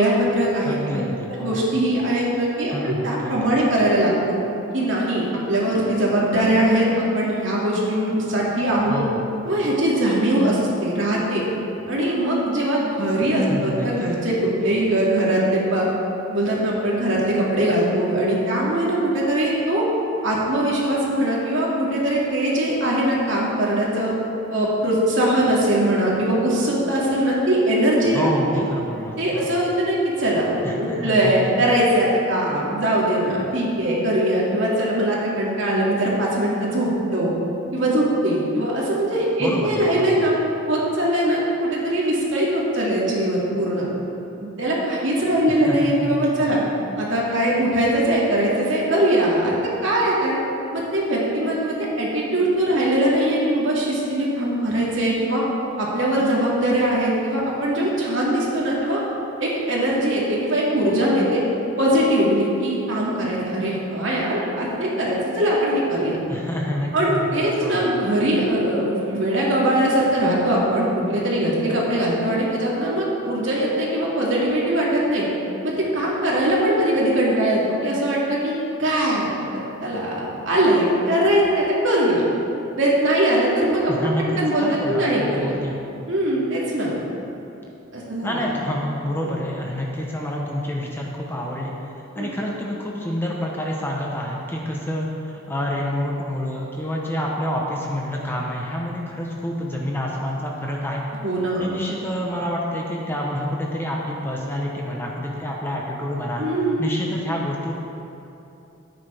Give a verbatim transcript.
वेळापत्रक आहे. गोष्टीही आहेत ना, की आपण त्याप्रमाणे करायला लागतो, की नाही आपल्यावरती जबाबदाऱ्या आहेत, आपण ह्या गोष्टींसाठी आहोत किंवा ह्याची जाणीव असते, राहते आणि मग जेव्हा घरी असतात ना घरचे कुठलेही घर घरातले ब बोलतात ना आपण घरातले कपडे घालतो आणि त्यामुळे ना कुठेतरी तो आत्मविश्वास म्हणा किंवा कुठेतरी ते जे आहे ना काम करण्याचं अ, प्रोत्साहन असेल म्हणा किंवा उत्सुकता असेल ना, ती एनर्जी हो, हो. ते असं होतं ना, की चला उठलोय, करायचंय आता काम, जाऊ दे ना, ठीक आहे करूया किंवा चल मला आता कंटाळा आला, मी जरा पाच मिनिटं झोपतो किंवा झोपते किंवा असं म्हणजे एक बरोबर. ते राहिलंय ना, होत चाललंय ना, कुठेतरी विस्कळीत होत चाललंय जीवन पूर्ण. त्याला काहीच राहिलेलं नाहीये, की बाबा चला आता काय उठायचंच आहे, करायचंच आहे, करूया. आता काय आहे मग ते व्यक्तिमत्व, ते ॲटिट्यूड तो राहिलेला नाहीये, की बाबा शिस्तीने काम करायचंय किंवा आपल्यावर जबाबदाऱ्या आहेत किंवा आपण जेव्हा छान दिसतो ना, तेव्हा एक एनर्जी येते किंवा एक ऊर्जा येते, पॉझिटिव्हिटी, की काम करायचं. अरे हां यार, आज ते करायचं, चला आपण हे करूया. पण नक्कीच. तेच ना घरी अ, वेड्या गबाळल्यासारखं राहतो आपण, कुठलेतरी घातले कपडे घालतो आणि त्याच्यातनं मग ऊर्जा येत नाही किंवा पॉझिटिव्हिटी वाटत नाही. मग ते काम करायला पण कधी-कधी कंटाळा येतो, की असं वाटतं, की काय चला आलंय, करायचंय तर करूया. ते नाही आलं तर मग आपण पटकन बोलतो, की नाही करूया. हं, तेच ना. असं नाही, नाही. झालंय. हां, बरोबर आहे. आणि नक्कीच मला तुमचे विचार खूप आवडले आणि खरंच तुम्ही खूप सुंदर प्रकारे सांगत आहात, की कसं अ, रिमोटमुळं किंवा जे आपल्या ऑफिसमधलं काम आहे, ह्यामध्ये खरंच खूप जमीन-आसमानचा फरक आहे. हो ना. आणि निश्चित अ, मला वाटतंय, की त्यामुळे कुठेतरी आपली पर्सनॅलिटी म्हणा, कुठेतरी आपला ॲटिट्यूड म्हणा, हं. निश्चितच ह्या गोष्टी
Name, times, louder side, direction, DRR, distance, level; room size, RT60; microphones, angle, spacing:
voice 1, 0.0-1.0 1.3-4.3 4.7-9.0 9.4-11.4 11.9-15.9 16.3-19.9 20.2-24.1 24.5-28.6 29.2-37.3 37.7-40.3 40.7-43.9 44.4-46.6 47.0-49.5 49.8-50.3 50.7-55.4 55.8-59.0 59.4-61.4 61.8-66.2 66.9-75.3 75.6-78.5 78.8-79.3 79.8-82.2 82.8-85.6 86.1-86.9 87.9-88.4 89.2-89.4 92.1-92.3 101.2-101.7 106.4-106.9, right 1 dB, 65° right, -5 dB, 2.5 m, -21 dB
voice 2, 0.6-1.6 2.7-3.3 8.9-9.2 13.5-14.1 28.1-29.6 30.6-31.3 39.4-40.3 45.5-46.5 66.3-67.3 67.6-67.8 83.9-85.8 88.2-91.7 92.2-95.1 95.5-101.1 101.5-106.4 106.8-107.7, equal, 10° left, -2 dB, 0.9 m, -28 dB
13.5 x 9.3 x 3.5 m, 2.9 s
head